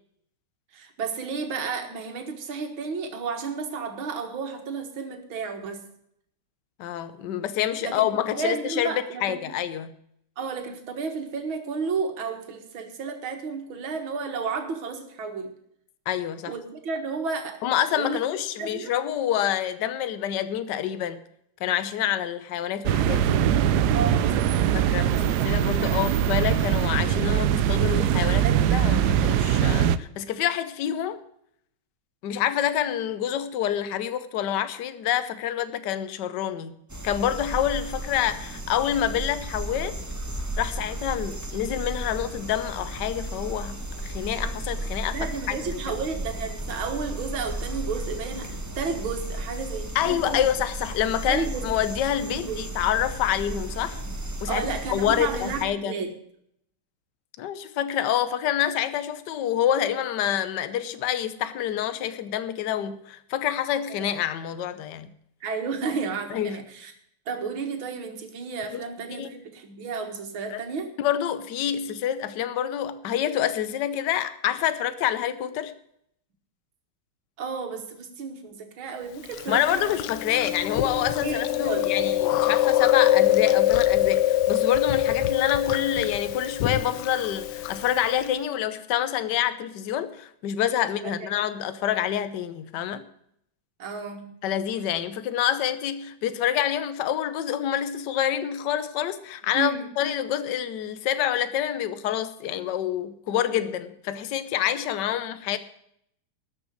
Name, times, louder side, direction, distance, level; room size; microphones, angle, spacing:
voice 1, 0.7-5.8 7.8-9.6 10.4-15.5 16.5-17.6 17.9-18.3 18.6-18.9 23.9-26.0 28.4-28.8 45.1-48.5 48.8-50.4 51.3-51.6 52.3-52.6 54.5-56.1 65.4-66.9 67.3-70.9 77.4-80.0 80.9-82.1 90.8-91.5 93.8-94.3 99.5-99.9, right 5 dB, 65° right, 2.5 m, -32 dB
voice 2, 6.8-8.9 9.2-9.9 16.1-16.5 17.6-21.2 21.6-23.5 24.7-31.2 32.2-36.8 37.0-40.0 40.6-45.2 45.5-46.0 49.9-54.0 54.4-56.0 57.4-65.1 66.3-66.6 68.7-68.8 69.1-69.4 70.5-70.6 71.0-75.7 79.5-93.1 94.4-105.6, left 10 dB, 60° left, 1.3 m, -27 dB
sound 1, 22.8-30.0, right 10 dB, 85° right, 0.8 m, -22 dB
sound 2, 36.9-55.7, right 1 dB, 15° right, 0.5 m, -34 dB
Chewing mastication, 79.3-88.3, left 12 dB, 85° left, 1.6 m, -24 dB
13.0 x 6.2 x 9.3 m
omnidirectional pair, 2.4 m